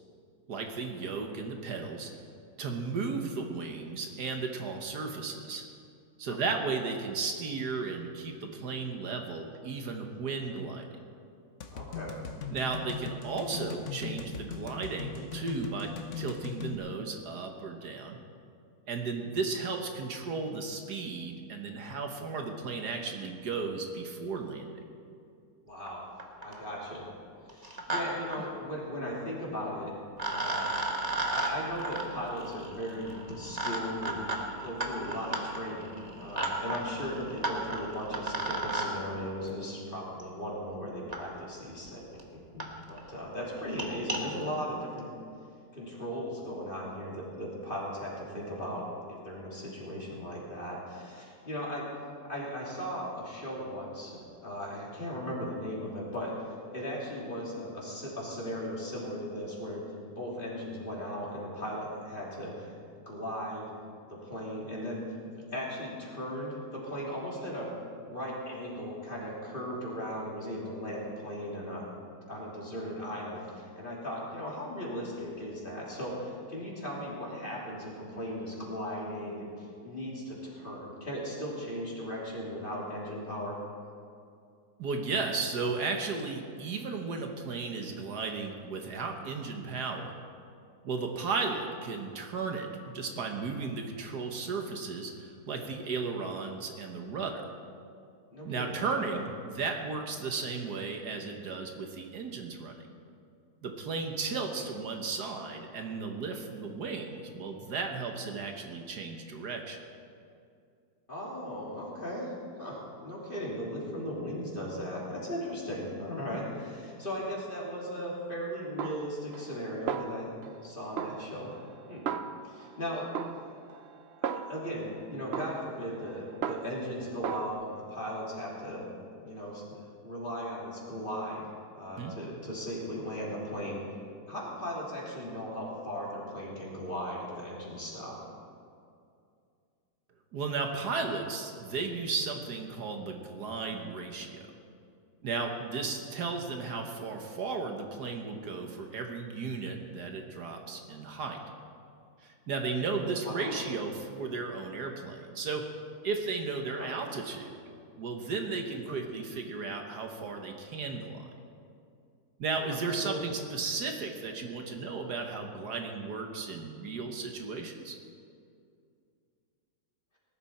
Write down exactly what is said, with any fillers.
like the yoke and the pedals, to move the wings and the tall surfaces. So that way they can steer and keep the plane level even when gliding. Okay. Now they can also change the glide angle too by tilting the nose up or down. And then this helps control the speed and then how far the plane actually goes before landing. Wow, I gotcha. Yeah, you know, when, when I think about it, I know that pilots are very skilled and go through a lot of training. Uh, and I'm sure that they go through a bunch of different scenarios, and this is probably one of them where they practice these things. But uh, that's pretty amazing. There's a lot of different controls going on here that, that the pilots have to think about if they're in a situation like that. You know, I I, I saw a show once. Uh, I can't remember the name of it, but it actually was a, a, a scenario similar to this where both engines went out and the pilot had to glide the plane and then actually turned the plane almost at a right angle, kind of curved around, and was able to land the plane on a on a deserted island. And I thought, you know, how realistic is that? So can you tell me what happens if a plane is gliding and needs to turn? Can it still change direction without engine power? Well, yes. So actually, even when a plane is gliding without engine power, well, the pilot can turn it just by moving the control surfaces like the ailerons and the rudder. No Now, kidding. turning, that works the same way as it does with the engines running. The plane tilts to one side, and the lift from the wings, well, that helps it actually change direction. Oh, okay. Huh. No kidding. The lift from the wings does that. That's interesting. All right. So I guess that was a fairly realistic scenario that I saw on that show then. Hmm. Now, again, you know, God forbid the, the engines go out and the pilots have to, you know, s- rely on this glide uh, Mhm. to, to safely land the plane. How do pilots actually know how far their plane can glide if the engines stop? Well, now pilots, they use something called the glide ratio. Now, this tells them how far forward the plane will go for every unit that it drops in height. Now, they know this Wow. ratio for their own airplane. So, if they know their altitude, well, then they can quickly figure out how far they can glide. Now, is there something specific that you want to know about how gliding works in real situations?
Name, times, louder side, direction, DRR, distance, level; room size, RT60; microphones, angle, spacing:
voice 1, 0.5-2.1 2.6-5.6 6.2-11.0 12.5-18.2 18.9-24.8 84.8-90.2 90.8-97.5 98.4-102.9 103.6-109.8 132.0-132.1 140.3-144.5 145.2-151.4 152.2-155.7 156.0-157.5 158.0-161.2 162.4-168.0, right 4 dB, 75° right, 4 dB, 1.7 m, -35 dB
sound 1, 11.6-16.8, left 6 dB, 55° left, 1.1 m, -39 dB
voice 2, 11.7-12.2 25.6-26.0 26.4-27.1 27.5-29.9 30.3-30.7 31.3-42.2 42.5-45.1 45.7-51.9 52.3-59.8 60.1-62.7 63.0-63.7 64.1-65.0 65.5-67.7 68.0-71.8 72.3-83.5 98.3-98.8 99.1-99.2 104.6-104.7 111.1-120.3 120.6-121.5 121.9-122.1 122.4-123.1 124.3-128.8 129.2-133.8 134.3-138.2 153.0-153.5 156.8-156.9 158.8-159.0 162.7-163.2, equal, 30° left, -5 dB, 3.2 m, -37 dB
sound 2, 25.9-26.0 26.2-26.6 27.5-28.0 28.3-28.4 29.7-29.8 30.2-38.9 40.2-40.3 41.1-41.2 41.9-42.0 42.2-42.3 42.6-42.7 43.0-43.2 43.6-44.2, right 2 dB, 25° right, 1.4 m, -34 dB
Snare drum, 118.8-119.6 119.9-120.6 121.0-122.7 123.1-124.8 125.3-126.9 127.2-127.5, right 7 dB, 90° right, 0.5 m, -36 dB
19.0 x 12.0 x 4.3 m, 2.4 s
omnidirectional pair, 1.8 m